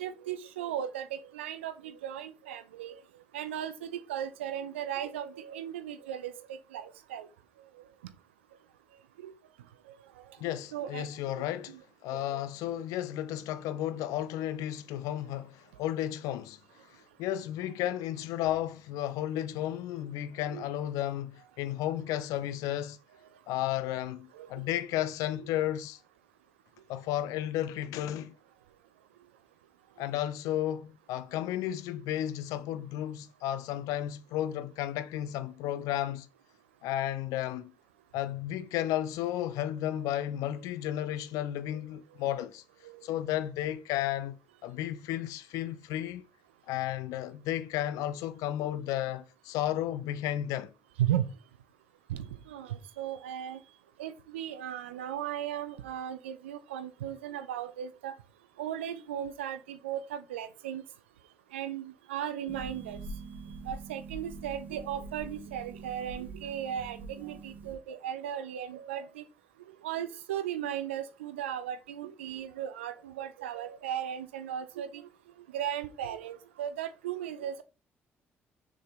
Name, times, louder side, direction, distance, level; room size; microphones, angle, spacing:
voice 1, 0.0-3.0 3.3-7.3 8.0-8.1 9.2-9.3 9.9-10.0 10.7-11.1 11.3-11.8 12.1-12.4 12.7-12.8 20.5-20.7 24.3-24.5 40.0-40.1 42.8-43.1 51.0-51.3 52.1-53.6 54.0-58.2 58.6-60.8 61.5-63.0 63.7-69.2 69.8-75.1 75.5-77.6, right 10 dB, 75° right, 0.5 m, -36 dB
voice 2, 10.4-16.6 17.2-23.0 23.5-26.0 26.9-28.3 30.0-36.3 36.8-37.7 38.1-42.6 43.0-46.2 46.7-50.7, left 12 dB, 60° left, 0.5 m, -33 dB
Harp, 62.5-67.8, right 3 dB, 30° right, 1.5 m, -44 dB
6.4 x 3.8 x 4.0 m
figure-of-eight pair, 45°, 7 cm